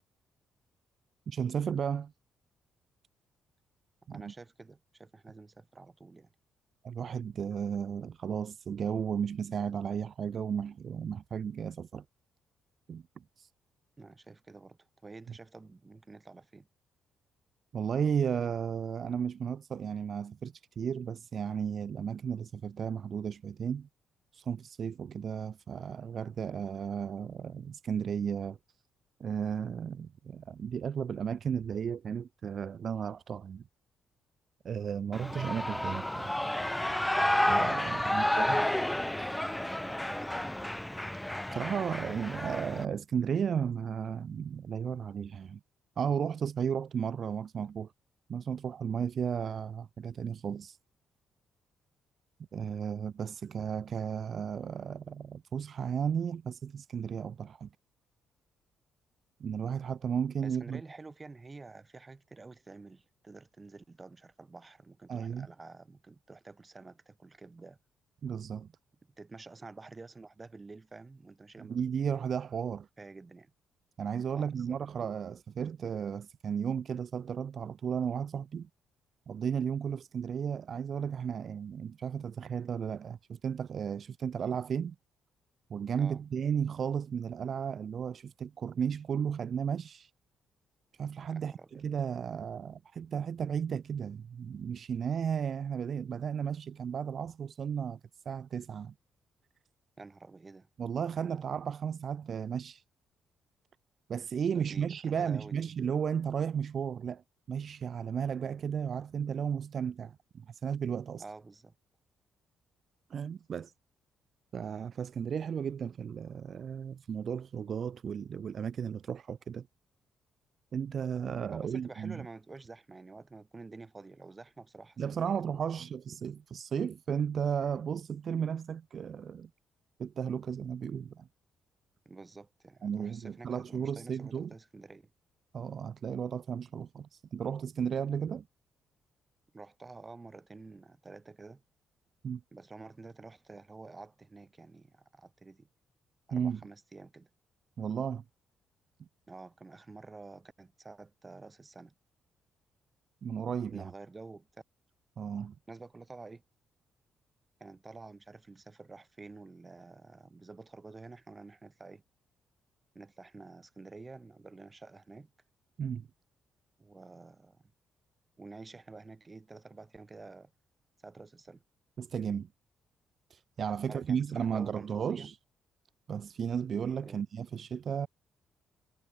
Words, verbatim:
مش هنسافر بقى. انا شايف كده، شايف احنا لازم نسافر على طول يعني. الواحد آه، خلاص الجو مش مساعد على أي حاجة ومح- ومحتاج سفر. انا شايف كده برضه. طب ايه انت شايف؟ طب ممكن نطلع على فين؟ والله آه، أنا مش من هتص- يعني ما سافرتش كتير، بس يعني الأماكن اللي سافرتها محدودة شويتين، خصوصا في الصيف وكده. فغردقة، آه، اسكندرية، آه، دي أغلب الأماكن اللي هي كانت آه، اللي أنا رحتها يعني. آه، ما رحتش أماكن تاني. آه، بصراحة آه، اسكندرية ما لا يعلى عليها يعني. اه رحت صحيح، رحت مرة مرسى مطروح. مرسى مطروح المياه فيها حاجة تانية خالص. آه بس ك ك فسحة يعني حسيت اسكندرية أفضل حاجة. إن الواحد حتى ممكن اسكندريه يخرج. اللي حلو فيها ان هي فيها حاجات كتير قوي تتعمل. تقدر تنزل تقعد مش عارف على البحر، ممكن تروح أيوه القلعه، ممكن تروح تاكل سمك، تاكل كبده، بالظبط. تتمشى اصلا على البحر دي اصلا لوحدها بالليل، فاهم؟ وانت ماشي جنب دي دي لوحدها البحر حوار. كفايه جدا يعني. أنا عايز أقول اه لك إن مرة بالظبط. خر... سافرت، آه، بس كان يوم كده صد رد على طول أنا وواحد صاحبي. قضينا اليوم كله في اسكندرية. عايز أقول لك إحنا يعني أنت مش عارف تتخيل ده ولا لأ. شفت أنت آه، شفت أنت القلعة فين؟ والجنب اه التاني خالص من القلعة اللي هو شفت الكورنيش كله خدناه مشي. مش عارف يا لحد نهار حتة ابيض. كده، حتة حتة بعيدة كده. مشيناها احنا بدأ- بدأنا مشي كان بعد العصر، وصلنا كانت الساعة تسعة. يا نهار ابيض، ايه ده؟ والله خدنا بتاع أربع خمس ساعات مشي. بس إيه، ده مش دي مشي بقى، مسافه مش قوي دي. مشي اللي هو أنت رايح مشوار، لأ مشي على مهلك بقى كده، وعارف أنت لو مستمتع ما حسيناش بالوقت أصلا. اه بالظبط. فاهم؟ بس ف- فاسكندرية حلوة جدا في ال- في موضوع الخروجات وال- والأماكن اللي تروحها وكده. أنت هو بس قول بتبقى حلوه لي. لما ما تبقاش زحمه يعني، وقت ما تكون الدنيا فاضيه. لو زحمه بصراحه لا بصراحة ما اسكندريه لا، تروحهاش فاهم؟ في الصيف. في الصيف أنت بص بترمي نفسك في التهلكة زي ما بيقولوا يعني. بالظبط يعني، هتروح يعني الصيف هناك ثلاث هتبقى شهور مش طايق الصيف نفسك وانت دول، قلت اسكندريه. اه هتلاقي الوضع فيها مش حلو خالص. أنت رحت اسكندرية قبل كده؟ رحتها اه مرتين تلاتة كده. مم. بس لو مرتين تلاتة رحت اللي هو قعدت هناك يعني، قعدت لي أربع مم. خمس أيام كده. والله. اه كان آخر مرة كانت ساعة رأس السنة. من قريب قلنا يعني. نغير جو وبتاع. اه. الناس بقى كلها طالعة ايه، كانت طالعة مش عارف اللي سافر راح فين، واللي بيظبط خروجاته هنا. احنا قلنا إن احنا نطلع ايه، نطلع احنا اسكندرية نأجر لنا شقة هناك مم. و... ونعيش احنا بقى هناك ايه تلات أربع أيام كده ساعة رأس السنة. تستجم. يعني على فكرة عارف في يعني، ناس أنا بصراحة ما الجو كان فظيع جربتهاش، بس في ناس بيقول لك إن إيه. هي في الشتاء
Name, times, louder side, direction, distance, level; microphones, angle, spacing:
voice 1, 1.3-2.1 4.1-4.3 6.8-12.0 12.9-13.0 13.4-13.5 17.7-23.9 24.3-28.6 29.2-33.6 34.6-36.3 37.5-38.6 41.5-45.6 46.0-47.9 48.3-50.8 52.5-57.7 59.4-60.8 65.1-65.5 68.2-68.7 71.6-72.9 74.0-78.7 79.3-84.9 85.7-90.1 91.0-98.0 98.2-98.9 100.8-102.8 104.1-107.2 107.5-111.2 113.1-113.7 114.5-119.7 120.7-122.3 125.0-129.5 130.0-131.3 132.8-134.5 135.5-138.4 142.2-142.4 146.3-146.6 147.8-148.2 153.2-153.9 155.2-155.5 165.8-166.1 172.0-172.5 173.3-175.4 176.1-178.1, right 7 dB, 55° right, 1.2 m, -34 dB
voice 2, 4.1-6.3 14.0-16.7 37.9-40.8 60.4-67.8 69.0-71.8 73.0-73.5 74.3-74.8 86.0-86.2 91.3-91.8 100.0-100.7 101.0-101.4 104.5-105.6 111.2-111.7 121.5-125.3 132.1-135.1 139.5-141.6 142.5-145.7 146.3-147.3 149.3-151.9 153.7-154.6 155.7-156.4 157.6-162.0 162.9-165.3 166.8-167.7 168.4-170.5 171.0-171.6 173.8-175.3 177.0-177.2, right 3 dB, 25° right, 5.7 m, -50 dB
Shout / Cheering, 35.1-42.9, left 1 dB, 5° left, 1.0 m, -31 dB
cardioid pair, 90°, 0 cm